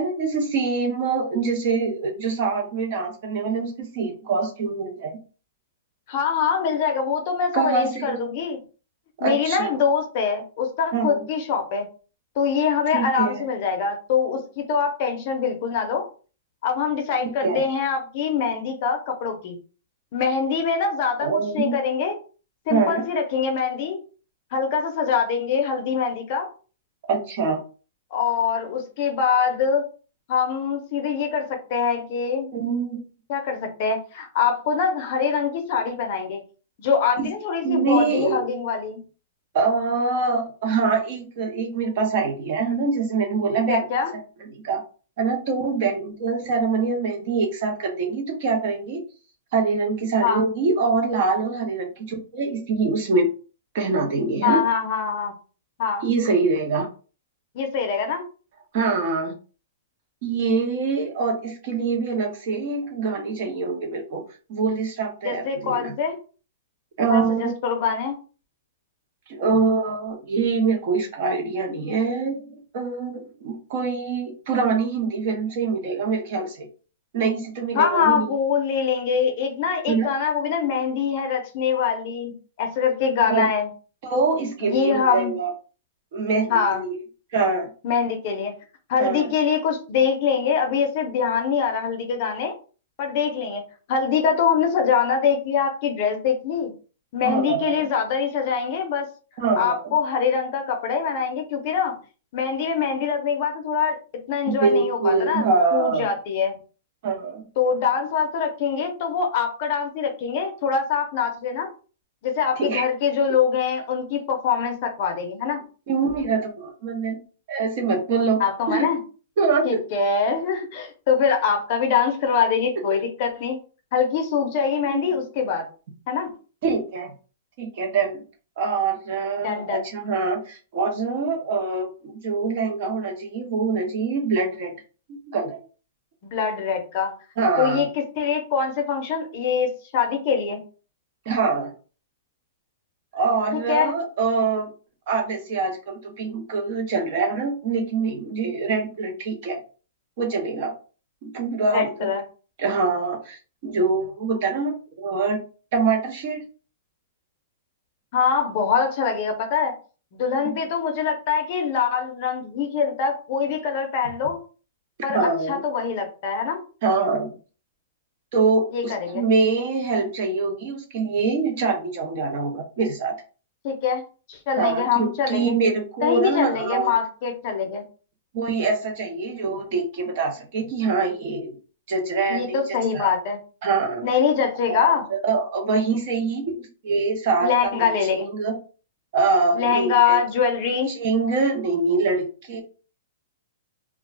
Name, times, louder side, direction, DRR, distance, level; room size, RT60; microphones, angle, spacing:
voice 1, 0.0-5.1 7.5-8.2 9.2-9.7 10.9-11.2 12.9-13.4 17.2-17.6 21.2-21.7 22.7-23.0 27.1-27.6 32.5-33.1 37.2-37.3 37.6-38.5 39.5-43.8 44.6-44.8 45.2-49.0 49.5-53.3 53.7-54.6 56.0-56.9 58.7-59.3 60.2-64.2 64.5-65.9 67.0-67.5 69.3-72.5 72.7-76.7 77.1-78.3 79.9-80.1 83.3-83.5 84.0-85.5 86.1-87.0 87.3-87.7 89.0-89.3 97.2-97.8 99.4-99.9 104.5-106.1 107.0-107.4 112.6-112.8 115.9-117.2 117.5-118.4 118.7-118.9 119.4-119.8 126.6-127.1 127.6-128.2 128.6-134.7 135.3-135.6 137.4-137.9 141.3-141.7 143.1-144.7 145.1-149.6 150.2-150.7 151.2-152.1 152.6-155.4 155.7-156.4 160.4-160.6 165.1-165.6 166.8-167.3 168.3-173.1 174.6-176.9 178.3-181.5 181.9-182.6 182.9-183.1 183.6-184.1 184.7-188.6 189.1-190.2 190.9-192.6, right 4 dB, 40° right, 4 dB, 0.6 m, -24 dB
voice 2, 6.1-8.6 9.2-11.9 12.4-16.1 16.6-19.6 20.1-22.2 22.7-24.0 24.5-26.5 28.1-29.9 30.3-32.5 33.3-36.4 36.8-39.0 43.7-44.1 50.2-50.4 54.4-55.3 55.8-56.0 57.5-58.2 65.2-66.2 67.1-68.1 77.7-83.7 84.6-85.3 86.5-86.8 87.8-88.5 88.9-92.5 93.0-93.6 93.9-96.7 97.1-99.1 99.6-102.0 102.3-104.0 104.3-105.4 105.7-106.5 107.6-111.7 112.2-115.6 118.4-119.0 119.6-123.6 123.9-125.7 126.1-126.3 129.4-129.9 136.3-137.1 137.6-140.6 143.5-143.9 151.7-152.2 158.1-159.7 160.1-164.4 165.0-166.6 168.7-169.2 173.6-174.0 174.3-175.5 176.0-177.8 182.3-183.4 184.0-185.1 187.4-188.3 189.5-190.9, left 6 dB, 35° left, 4 dB, 0.5 m, -23 dB
2.3 x 2.1 x 3.2 m, 0.36 s
hypercardioid pair, 170°, 0 cm